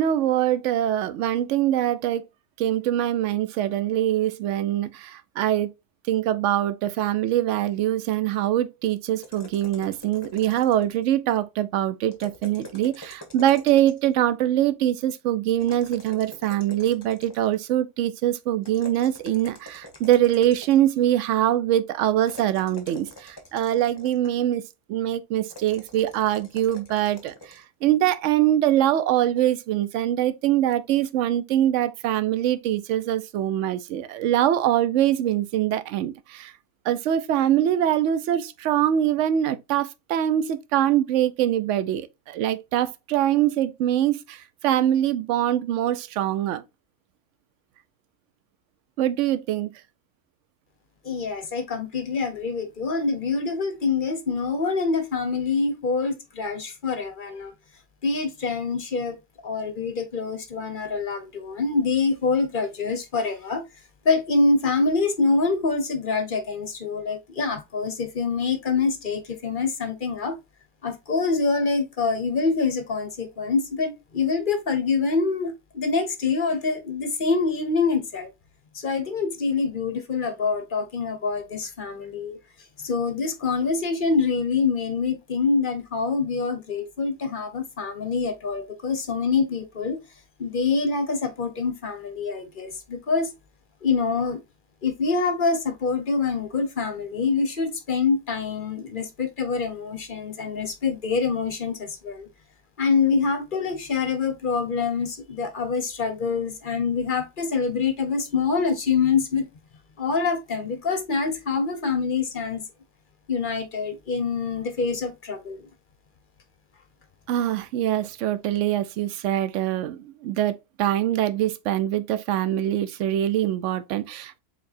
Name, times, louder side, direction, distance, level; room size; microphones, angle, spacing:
voice 1, 0.0-2.3 2.6-5.7 6.1-24.6 24.9-36.5 36.8-46.6 49.0-49.7 117.3-124.4, right 12 dB, 70° right, 0.8 m, -23 dB
sound 1, 9.2-11.0 12.1-14.1 15.6-17.6 18.6-21.0 22.2-24.4 25.4-27.6, left 1 dB, 20° left, 1.1 m, -45 dB
voice 2, 51.0-57.5 58.0-59.2 59.4-63.6 64.0-70.4 70.8-78.3 78.7-82.4 82.8-90.0 90.4-93.3 93.8-94.4 94.8-102.3 102.8-109.5 110.0-112.6 113.3-115.7, left 4 dB, 40° left, 1.0 m, -25 dB
4.5 x 4.2 x 2.5 m
omnidirectional pair, 1.5 m